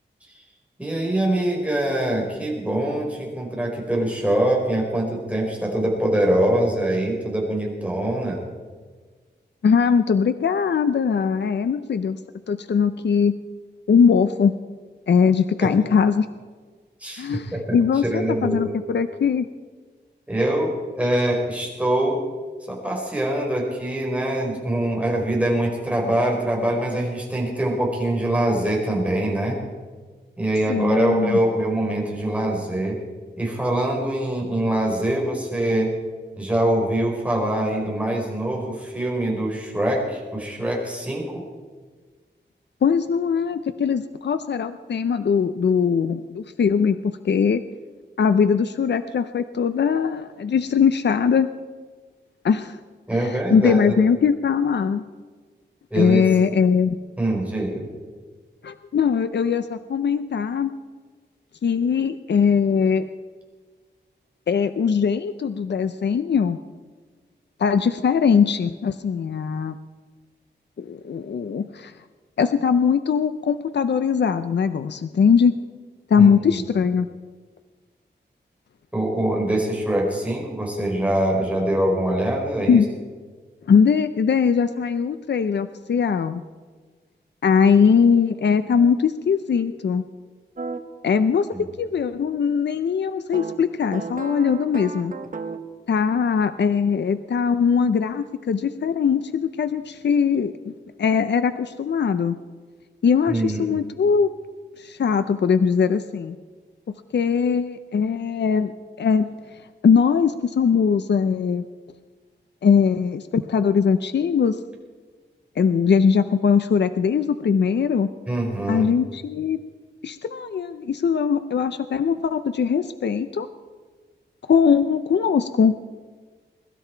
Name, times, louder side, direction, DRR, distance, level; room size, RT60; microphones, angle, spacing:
voice 1, 0.8-8.4 15.6-15.7 17.0-17.8 18.0-18.6 20.3-22.2 22.7-29.6 30.4-33.0 33.4-36.0 36.4-41.4 53.1-53.9 55.9-56.2 57.2-57.9 76.2-76.3 78.9-82.8 103.3-103.7 118.3-118.9, right 1 dB, 5° right, -2 dB, 4.5 m, -23 dB
voice 2, 9.6-12.2 12.5-13.3 13.9-14.5 15.1-16.3 17.2-19.5 30.7-31.4 42.8-47.6 48.2-51.5 52.4-52.8 53.1-55.0 55.9-57.0 58.6-60.7 61.6-63.1 64.5-66.6 67.6-69.7 70.8-71.9 72.4-75.5 76.1-77.1 82.7-82.9 83.7-86.4 87.4-90.0 91.0-95.1 95.9-100.5 101.0-102.4 103.0-104.3 104.8-106.4 107.1-108.7 109.0-109.3 109.8-111.6 112.6-114.6 115.6-118.1 118.7-119.6 120.0-123.5 124.5-125.8, left 6 dB, 70° left, 11 dB, 0.6 m, -20 dB
sound 1, 90.6-90.8 93.3-95.8, right 4 dB, 45° right, 1.1 m, -34 dB
22.5 x 12.5 x 4.5 m, 1.5 s
wide cardioid pair, 120°, 19 cm